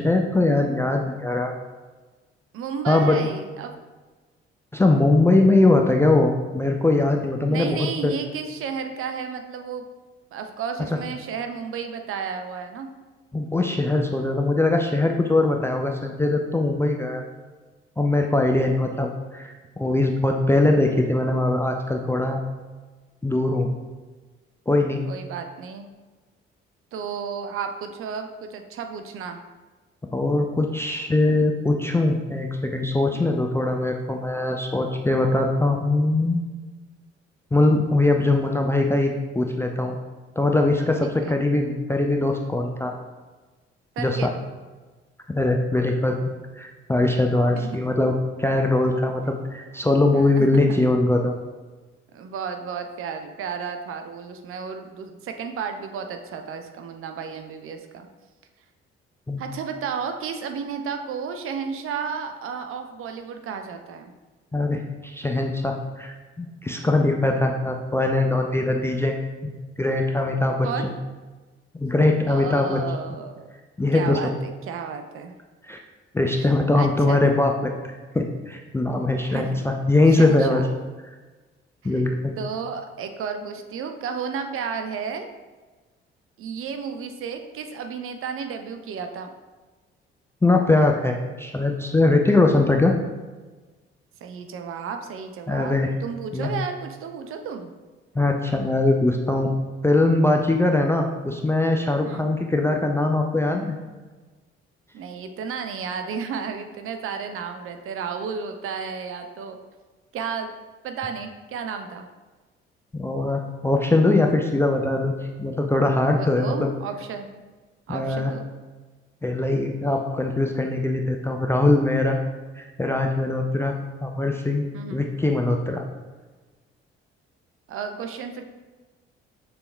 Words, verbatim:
शहर तो यार याद नहीं आ रहा। हाँ मुंबई बट, में अब। अच्छा मुंबई में ही हुआ था क्या वो? मेरे को याद नहीं होता, मैंने नहीं बहुत नहीं, पे... ये किस शहर का है मतलब वो। ऑफ कोर्स अच्छा, उसमें शहर मुंबई बताया हुआ है ना। वो शहर सोच रहा था, मुझे लगा शहर कुछ और बताया होगा। संजय दत्त तो मुंबई का है। और मेरे को आइडिया नहीं, मतलब मूवीज बहुत पहले देखी थी मैंने, मैं आजकल थोड़ा दूर हूँ। कोई नहीं। कोई बात नहीं। तो आप पूछो अब कुछ अच्छा पूछना। और कुछ पूछूं? एक सेकंड सोचने दो थोड़ा मेरे को, मैं सोच के बताता हूँ। मुल वही, अब जो मुन्ना भाई का ही पूछ लेता हूँ। तो मतलब इसका सबसे ठीक है। करीबी करीबी दोस्त कौन था? जो सा... सत्य। अरे बिल्कुल, अरशद वारसी। मतलब क्या रोल था, मतलब सोलो मूवी मिलनी चाहिए उनको तो। बहुत बहुत प्यार प्यारा था रोल उसमें, और सेकंड पार्ट भी बहुत अच्छा था इसका, मुन्ना भाई एमबीबीएस का। अच्छा बताओ, किस अभिनेता को शहंशाह ऑफ बॉलीवुड कहा जाता है। अरे शहंशाह, किसको नहीं पता था? One and only the legend, great Amitabh कौन? बच्चन। ग्रेट अमिताभ बच्चन। ओ, ये क्या तो बात है, सब क्या बात है। रिश्ते में तो हम अच्छा। तुम्हारे बाप लगते हैं। नाम है शहंशाह, यहीं से फेमस। शहंशाह। बिल्कुल। तो एक और पूछती हूँ, कहो ना प्यार है ये मूवी से किस अभिनेता ने डेब्यू किया था। ना प्यार है, शायद से ऋतिक रोशन था क्या? सही जवाब, सही अरे जवाब। तुम पूछो मैं... यार, कुछ तो पूछो तुम। अच्छा मैं भी पूछता हूँ। फिल्म बाजीगर है ना, उसमें शाहरुख हम्म। खान के किरदार का नाम आपको याद है? नहीं, इतना नहीं याद है यार, इतने सारे नाम रहते, राहुल होता है या तो क्या, पता नहीं क्या नाम था। और ऑप्शन दो या फिर सीधा बता दो? मतलब थोड़ा हार्ड तो है दो मतलब। ऑप्शन, ऑप्शन दो। पहला ही आप कंफ्यूज करने के लिए देता हूँ। राहुल मेहरा, राज मल्होत्रा, अमर सिंह, हम्म। विक्की मल्होत्रा। क्वेश्चन से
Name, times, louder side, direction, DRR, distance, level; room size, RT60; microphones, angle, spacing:
voice 1, 0.0-1.5 2.9-3.2 4.7-8.1 13.3-17.2 18.0-22.4 23.2-23.7 24.7-25.0 30.1-36.4 37.5-40.0 40.4-42.9 44.0-44.3 45.3-46.2 46.6-51.3 59.3-59.4 64.5-69.2 69.8-70.9 71.7-72.8 73.8-74.2 75.6-75.8 76.1-80.6 81.8-82.3 90.4-93.0 95.5-95.9 96.3-96.5 98.2-99.5 99.8-103.7 112.9-115.1 115.4-116.7 117.9-118.3 119.2-122.2 122.6-123.8 124.0-125.9, left 2 dB, 10° left, 3 dB, 0.4 m, -21 dB
voice 2, 2.5-3.7 7.5-9.9 10.3-12.9 25.1-25.9 26.9-29.4 33.1-33.3 41.2-41.4 44.0-44.3 47.5-47.8 50.1-50.8 52.1-58.1 59.4-64.1 70.6-70.9 72.2-73.4 73.9-75.3 76.4-77.2 79.3-79.6 80.2-80.7 81.8-82.0 82.4-85.3 86.4-89.3 92.3-92.4 94.2-97.7 102.0-102.2 104.9-109.6 110.1-110.5 110.8-112.0 116.1-117.5 117.9-118.4 124.7-125.0 127.7-128.4, right 6 dB, 45° right, 6 dB, 0.5 m, -33 dB
6.8 x 3.4 x 2.2 m, 1.3 s
figure-of-eight pair, 45°, 31 cm